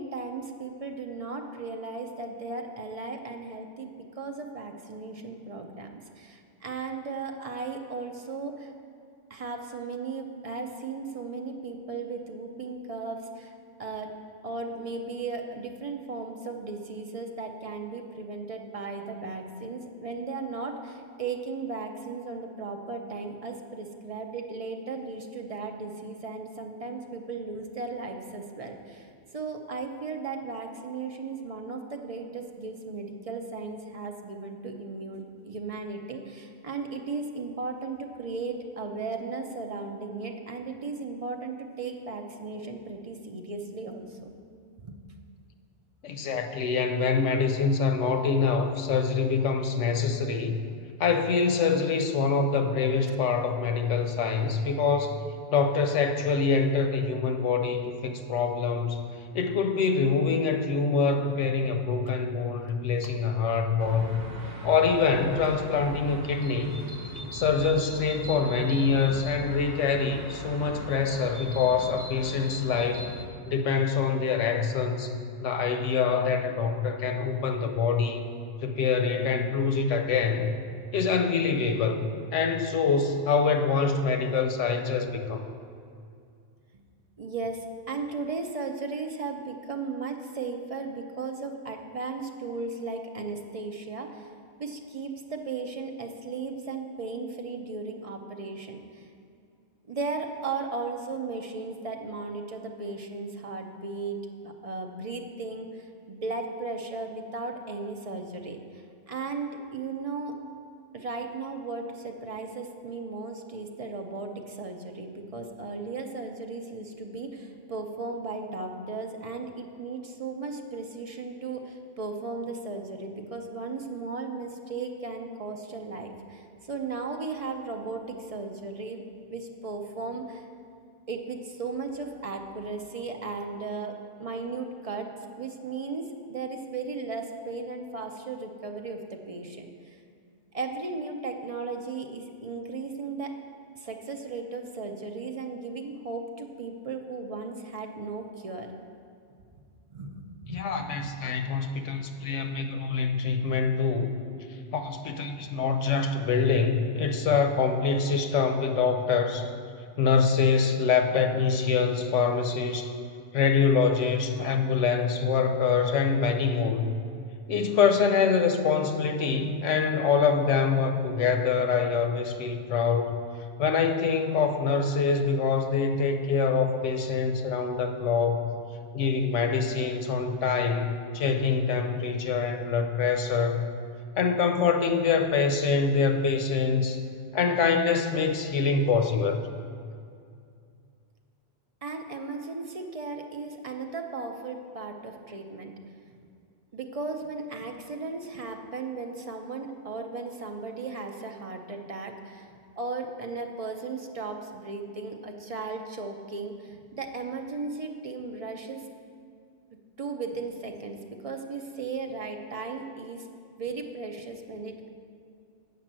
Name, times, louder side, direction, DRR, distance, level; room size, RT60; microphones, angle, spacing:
voice 1, 0.0-8.7 9.3-13.5 13.8-14.1 14.4-44.3 44.8-45.0 63.0-63.2 64.4-64.5 86.7-86.8 87.2-94.3 94.6-99.1 99.9-105.7 106.1-108.6 109.1-110.3 110.9-129.0 129.3-130.5 131.1-135.1 135.4-140.0 140.5-143.3 143.8-148.7 149.9-150.6 151.0-151.1 191.8-195.7 196.1-196.2 196.7-208.8 210.0-213.3 213.6-214.9, right 4 dB, 40° right, 3 dB, 0.5 m, -36 dB
voice 2, 46.0-50.6 51.0-55.2 55.5-59.0 59.3-64.2 64.6-66.8 67.3-73.1 73.5-78.2 78.6-80.5 80.9-82.1 82.3-85.4 150.5-154.1 154.7-159.5 160.0-162.9 163.3-166.9 167.5-173.2 173.6-178.5 178.9-183.7 184.2-187.0 187.3-189.4, left 5 dB, 90° left, 6 dB, 1.0 m, -25 dB
sound 1, 63.8-73.3, equal, 55° right, 1.3 m, -40 dB
7.6 x 5.4 x 7.5 m, 2.4 s
omnidirectional pair, 1.2 m